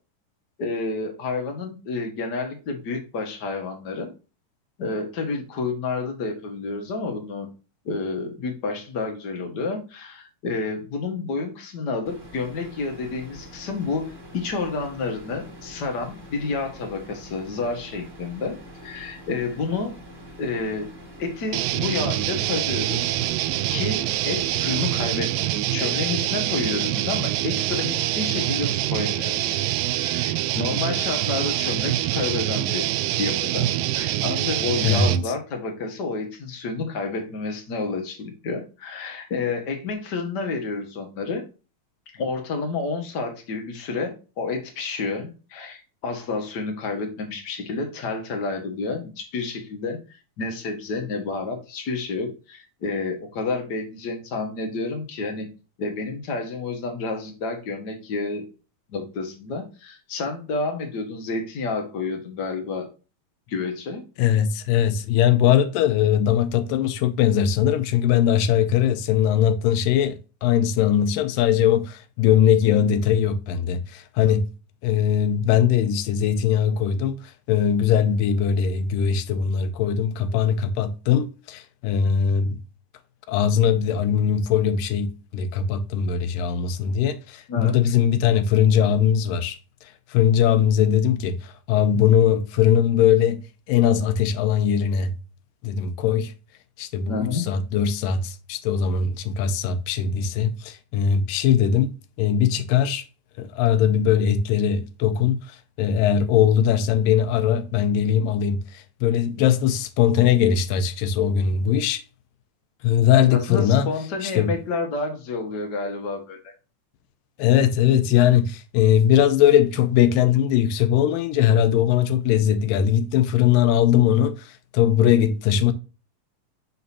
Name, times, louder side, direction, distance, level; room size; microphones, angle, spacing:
voice 1, 0.6-4.1 4.8-7.5 7.8-20.0 20.4-20.9 21.2-23.2 23.7-32.9 33.2-41.4 42.1-50.0 50.4-55.5 55.8-58.4 58.9-62.9 63.5-64.0 87.5-87.8 97.1-97.5 113.3-116.5, left 3 dB, 50° left, 1.3 m, -30 dB
sound 1, 12.0-25.6, equal, 10° right, 1.4 m, -44 dB
sound 2, 21.5-35.2, right 14 dB, 90° right, 2.3 m, -25 dB
voice 2, 34.8-35.3 64.2-74.5 74.8-82.6 83.3-93.4 93.7-95.1 95.6-96.3 96.8-103.1 103.4-112.0 112.8-113.9 114.2-114.5 117.4-125.7, left 9 dB, 90° left, 2.3 m, -20 dB
6.6 x 5.7 x 2.7 m
omnidirectional pair, 3.9 m